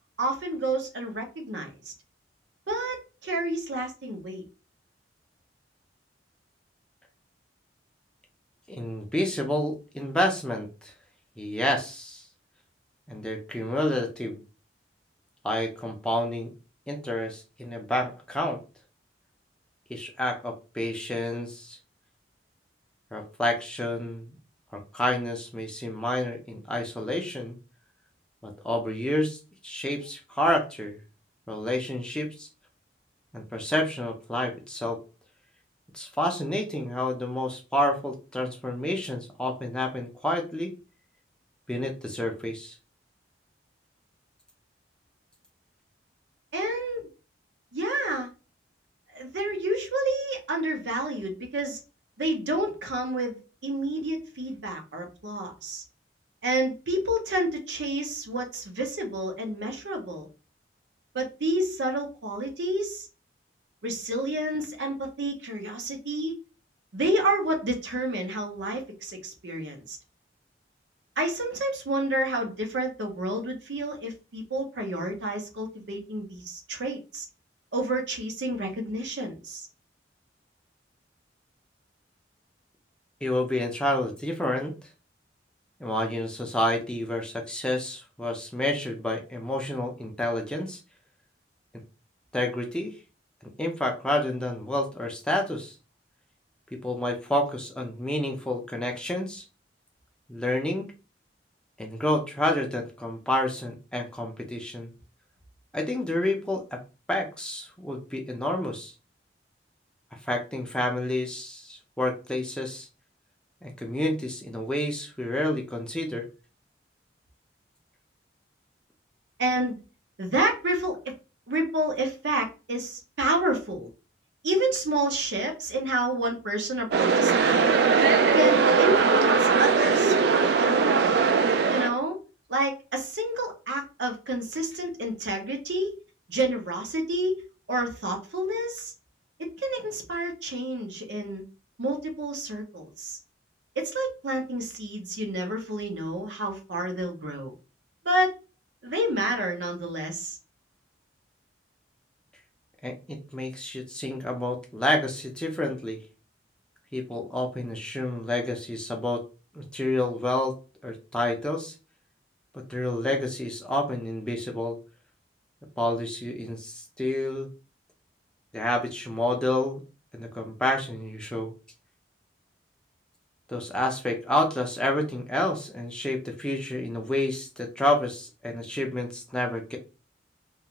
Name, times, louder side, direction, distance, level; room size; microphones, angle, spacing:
voice 1, 0.2-1.9 2.7-4.4 46.5-47.1 47.7-48.3 49.1-51.8 52.2-55.8 56.4-60.3 61.1-63.1 63.8-66.4 66.9-70.0 71.2-77.3 77.7-79.7 119.4-119.8 120.2-121.1 121.5-123.9 124.4-127.8 128.3-131.2 131.7-132.2 132.5-136.0 136.3-137.4 137.7-138.9 139.4-141.4 141.8-143.2 143.8-147.5 148.0-148.4 148.8-150.4, right 1 dB, 80° right, 0.7 m, -29 dB
voice 2, 8.7-10.9 11.4-12.3 13.1-14.4 15.4-16.5 16.9-18.6 19.9-21.8 23.1-24.3 24.7-27.6 28.4-31.0 31.5-32.5 33.3-35.0 35.9-40.7 41.7-42.8 83.2-84.7 85.8-90.8 92.3-93.0 93.4-95.7 96.8-99.4 100.3-100.9 101.8-104.9 105.7-106.8 107.1-108.9 110.2-112.9 113.6-116.2 152.8-156.0 156.9-159.2 159.5-160.5 160.8-161.7 162.5-164.8 165.8-167.5 168.5-169.8 170.1-171.5 173.5-179.8, left 1 dB, 5° left, 0.5 m, -29 dB
huge crowd, 126.9-131.9, right 5 dB, 65° right, 0.3 m, -20 dB
2.5 x 2.3 x 2.9 m
head